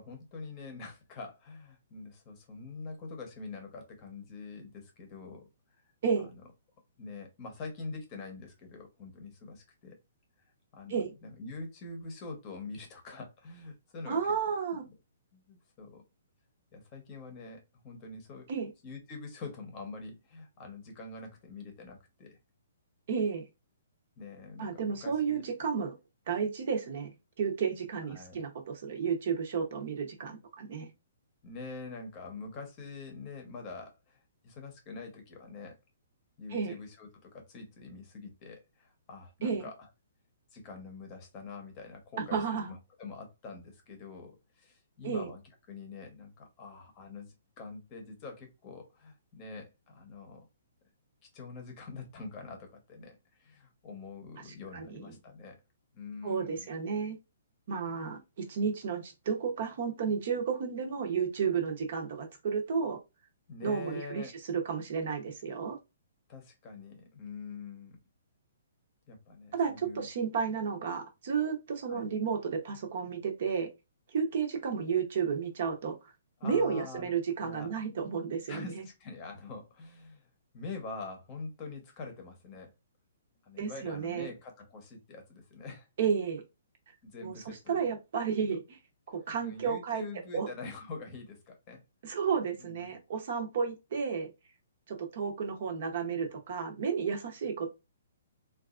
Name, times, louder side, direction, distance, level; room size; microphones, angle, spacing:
voice 1, 0.0-5.5 5.8-5.9 7.0-10.0 10.7-14.2 15.3-16.0 16.7-18.5 18.8-22.4 24.2-25.5 28.1-28.4 31.4-35.8 36.4-39.9 40.5-45.4 45.7-50.4 51.3-55.6 55.9-56.6 63.5-64.3 66.3-68.0 69.1-70.1 71.9-72.1 76.4-77.1 77.4-77.7 78.5-80.3 80.5-82.7 83.4-85.9 87.0-87.9 89.4-91.8 92.6-92.9, left 4 dB, 25° left, 0.8 m, -45 dB
voice 2, 14.1-14.8 18.5-18.7 23.1-23.4 24.6-25.9 26.3-27.1 27.4-30.9 36.5-36.7 39.4-39.7 42.2-42.7 45.0-45.3 54.7-55.1 56.2-57.2 57.7-58.2 58.5-63.0 63.6-65.8 69.5-73.7 74.1-76.1 76.4-78.8 83.6-84.3 86.0-86.4 87.2-88.6 89.1-90.0 90.3-90.5 92.0-94.3 94.9-97.7, right 6 dB, 45° right, 0.7 m, -32 dB
3.9 x 2.4 x 2.4 m
hypercardioid pair, 170°, 0 cm